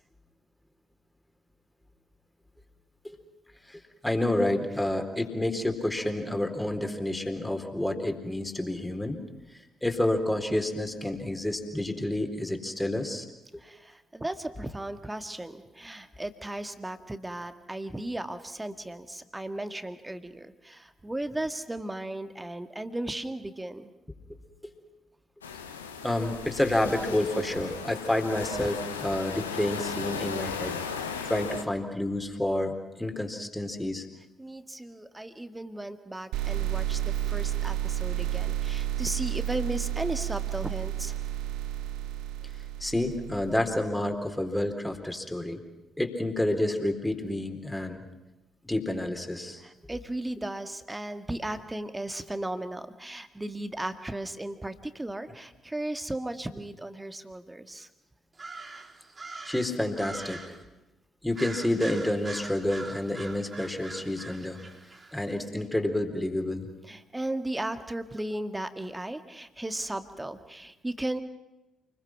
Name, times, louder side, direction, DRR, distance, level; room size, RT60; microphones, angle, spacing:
voice 1, 3.7-9.2 9.8-13.2 24.6-24.7 26.0-30.7 31.2-34.1 42.8-45.6 46.0-48.0 48.6-49.6 59.4-60.6 61.2-64.6 65.1-66.7, left 1 dB, 10° left, 5 dB, 4.0 m, -29 dB
voice 2, 13.6-23.9 28.6-28.7 34.4-41.2 49.6-57.9 66.9-71.2, right 1 dB, 15° right, 9 dB, 1.9 m, -36 dB
sound 1, 25.4-31.6, left 6 dB, 85° left, 1.2 m, -36 dB
sound 2, 36.3-43.8, right 13 dB, 65° right, 1.2 m, -31 dB
sound 3, 58.3-60.6 61.3-65.4, right 3 dB, 30° right, 4.0 m, -43 dB
29.0 x 21.5 x 6.0 m, 0.99 s
figure-of-eight pair, 40°, 0 cm